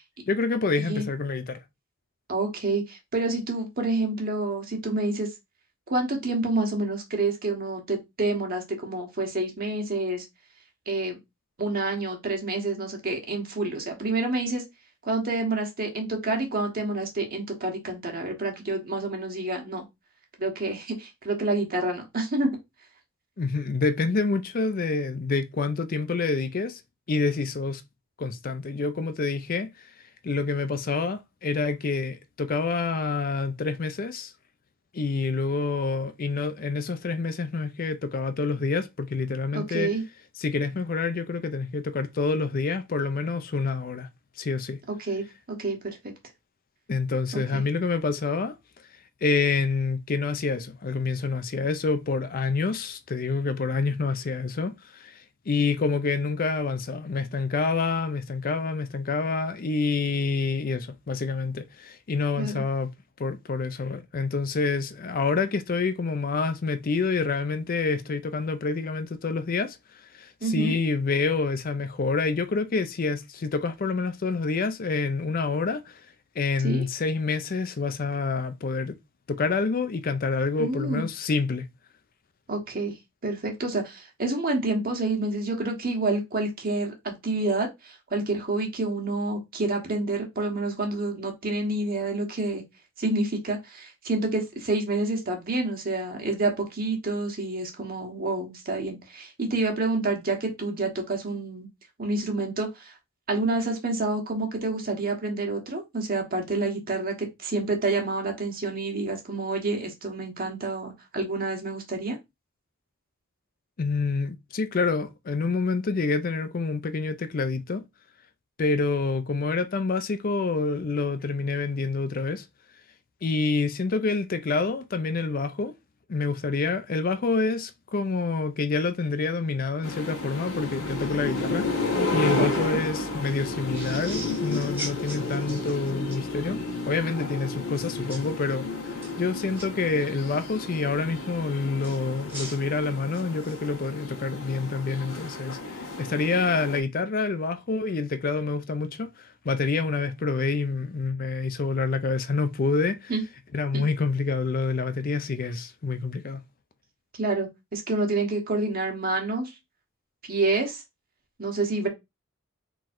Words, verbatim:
Y, Yo creo que podías y empezar con la guitarra. Ok, pero si tú, por ejemplo, si tú me dices, ¿cuánto tiempo más o menos crees que uno te, te demoraste? Como fue seis meses, eh, un año, tres meses, no sé qué, en full. O sea, primero me dices cuándo te demoraste en tocar y cuándo te demoraste en tocar y cantar. A ver, para que yo más o menos diga, no, creo que, creo que la guitarra no. Ujú, depende mucho de, de cuánto tiempo le dediques y de si sos constante. Yo, como te dije, lo que me pasaba era que tocaba tres meses y luego, y no, en esos tres meses no es que tocaba todos los días, porque Ok, literalmente, si querés mejorar, yo creo que tenés que tocar todos los días por lo menos una hora, sí o sí. ok, ok, perfecto. Entonces, Ok, a mí lo que me pasaba en que no hacía eso. Al comienzo no hacía eso por años, te digo que por años no hacía eso. Y como que nunca avanzaba. Me estancaba, me estancaba, me estancaba y, y eso, básicamente. Y no claro, avanzaba por, por eso. Entonces, ahora que estoy como más metido y realmente estoy tocando prácticamente todos los días, ujú, sí veo esa mejora. Y yo creo que si, es- si tocas por lo menos todos los días en una hora, en sí. seis meses vas a poder tocar algo y cantar algo por lo Mm. menos simple. Ok, perfecto. O sea, es un buen tiempo, seis meses. Yo creo que igual cualquier actividad, cualquier hobby que uno quiera aprender, por lo menos cuando no tiene ni idea de lo que significa, siento que s- seis meses está bien. O sea, es de a poquitos y es como, wow, está bien. Y te iba a preguntar, ya que tú ya tocas un, un instrumento, ¿alguna vez has pensado como que te gustaría aprender otro? O sea, aparte de la guitarra que siempre te ha llamado la atención y digas como, oye, esto me encanta o alguna vez me gustaría. Mm, sí, claro, en un momento llegué a tener como un pequeño tecladito, pero como era tan básico, lo terminé vendiendo otra vez. Y siento que el teclado, también el bajo, me gustaría. El bajo es como que ya lo tendría dominado en cierta forma porque ya toco la guitarra. Y el bajo es medio similar, no, no tiene tanto misterio. Obviamente tiene sus cosas, supongo, pero yo siento que el bajo, si ahora mismo lo, lo tuviera a la mano, yo creo que lo podría tocar bien también. Entonces, estaría la guitarra, el bajo y el teclado me gusta mucho. Batería una vez probé y m- me hizo volar la cabeza, no pude. Era muy complicado. Lo de la batería sí que es muy complicado. Claro, es que uno tiene que coordinar manos, pies, no sé si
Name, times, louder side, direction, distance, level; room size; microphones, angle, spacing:
voice 1, 0.3-1.6 23.4-26.8 27.1-27.8 28.2-29.9 30.2-34.3 34.9-39.9 40.4-44.1 44.4-44.8 46.9-48.5 49.2-62.9 63.2-69.8 70.0-76.0 76.4-79.0 79.3-81.7 113.8-117.8 118.6-122.5 123.2-125.7 126.1-136.6 136.9-153.1 153.5-156.4, left 4 dB, 45° left, 0.5 m, -27 dB
voice 2, 2.3-5.3 5.9-10.2 10.9-11.2 11.6-14.6 15.0-19.8 20.4-22.5 39.5-40.0 44.9-46.1 47.3-47.6 62.4-62.6 70.4-70.8 76.6-76.8 80.6-81.1 82.5-82.9 83.2-92.6 93.0-101.7 102.0-102.9 103.3-112.2 132.3-132.8 153.1-153.2 153.7-153.8 157.2-159.5 160.3-160.8 161.4-161.9, right 2 dB, 45° right, 1.4 m, -28 dB
sound 1, 129.8-146.8, left 2 dB, 80° left, 1.6 m, -32 dB
sound 2, 133.7-136.2 138.1-138.3 138.9-139.7 141.8-143.7, right 1 dB, 10° right, 1.9 m, -39 dB
4.5 x 3.8 x 2.6 m
head